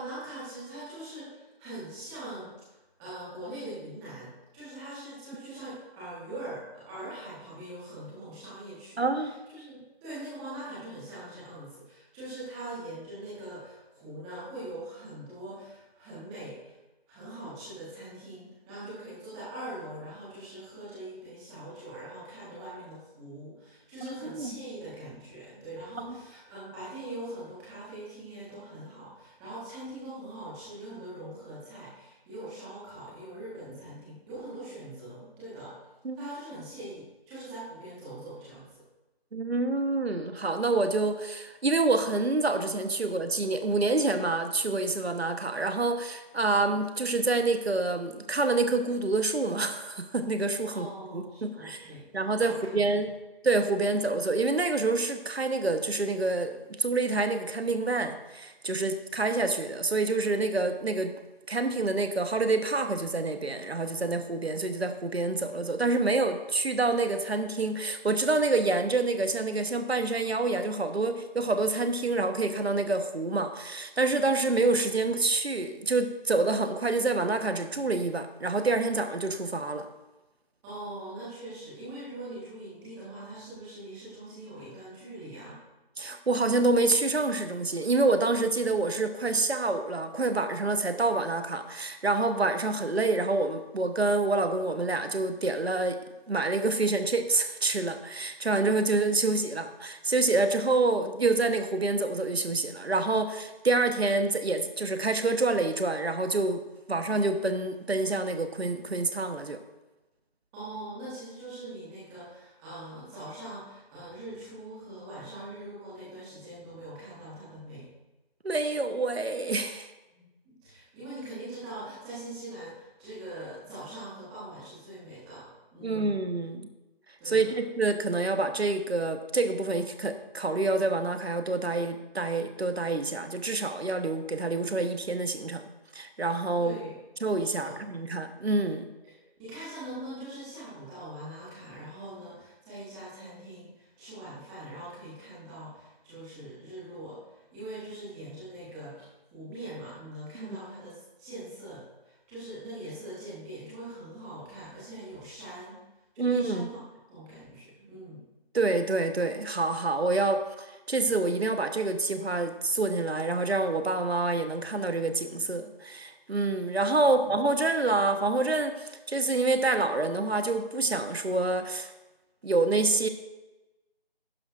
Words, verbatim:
马卡其实它就是很像呃国内的云南，就是它是就就像洱鱼洱洱海旁边有很多种商业区，啊，就是对那个瓦纳卡就很像这样子，就是它沿着那个湖呢会有很多很美很好吃的餐厅，然后就可以坐在二楼，然后就是喝着一杯小酒，然后看着外面的湖，就是很惬哦，意的感觉。对，然后哦，嗯，白天也有很多咖啡厅也都很好，然后餐厅都很好吃，有很多融合菜，也有烧烤，也有日本餐厅，有很多选择。对的，大家就是很惬意，就是在湖边走走这样子。嗯，好，那我就因为我很早之前去过，几年五年前吧，去过一次瓦纳卡，然后啊、就是在那个看了那棵孤独的树嘛，那个树很哦，是的，对，然后在湖边，对，湖边走走，因为那个时候是开那个，就是那个租了一台那个 camping van，就是开下去的，所以就是那个那个 camping 的那个 holiday park 就在那边，然后就在那湖边，所以就在湖边走了走，但是没有去到那个餐厅。我知道那个沿着那个像那个像半山腰一样，就好多有好多餐厅，然后可以看到那个湖嘛，但是当时没有时间去，就走得很快，就在瓦纳卡只住了一晚，然后第二天早上就出发了。哦，那确实，因为如果你住营地的话，它是不是离市中心有一段距离啊？我好像都没去上市中心，因为我当时记得我是快下午了，快晚上了才到瓦纳卡，然后晚上很累，然后我们我跟我老公我们俩就点了买了一个 fish and chips 吃了，吃完之后就休息了，休息了之后又在那个湖边走走就休息了，然后第二天也就是开车转了一转，然后就马上就奔奔向那个 Queen Queenstown 了就。哦，那其实就是你那个呃早上呃日出和晚上日落那段时间都没有看到它的美。没有哎。因为你肯定知道，在新西兰这个早上和傍晚是最美的。嗯，嗯，所以对。这次可能要把这个这个部分考考虑要在瓦纳卡要多待一待多待一下，就至少要留给他留出来一天的行程，然后对，抽一下看一看，嗯。你看一下能不能就是下午到瓦纳卡，然后呢，在一家餐厅吃晚饭，然后可以看到就是日落，因为就是沿着那个湖面嘛，你能看到它的渐色，就是那个颜色的渐变，就会很好看，而且有山，就依山嗯，貌那种感觉。嗯，对对对，好好，我要这次我一定要把这个计划做进来，然后这样我爸爸妈妈也能看到这个景色。嗯，然后皇后镇啦，皇后镇这次因为带老人的话，就不想说有那些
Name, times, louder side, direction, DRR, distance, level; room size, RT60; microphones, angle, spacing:
voice 1, 0.0-2.7 3.0-16.7 17.1-35.8 36.2-38.8 50.6-52.8 80.6-85.6 110.5-117.9 120.1-126.2 127.2-127.5 136.6-137.0 137.4-137.7 139.0-155.8 156.1-156.8 157.1-158.2 166.9-167.4, right 1 dB, 5° right, -10 dB, 1.3 m, -42 dB
voice 2, 9.0-9.3 24.0-24.5 36.0-36.2 39.3-51.9 52.1-53.1 53.4-61.1 61.5-79.9 86.0-96.0 96.3-106.6 106.9-109.6 118.4-119.9 125.8-126.7 127.2-135.6 135.9-136.8 137.2-138.9 150.4-150.6 156.2-156.7 158.5-171.9 172.4-173.1, right 3 dB, 80° right, 8 dB, 1.0 m, -27 dB
11.5 x 10.5 x 2.5 m, 1.1 s
figure-of-eight pair, 165°, 31 cm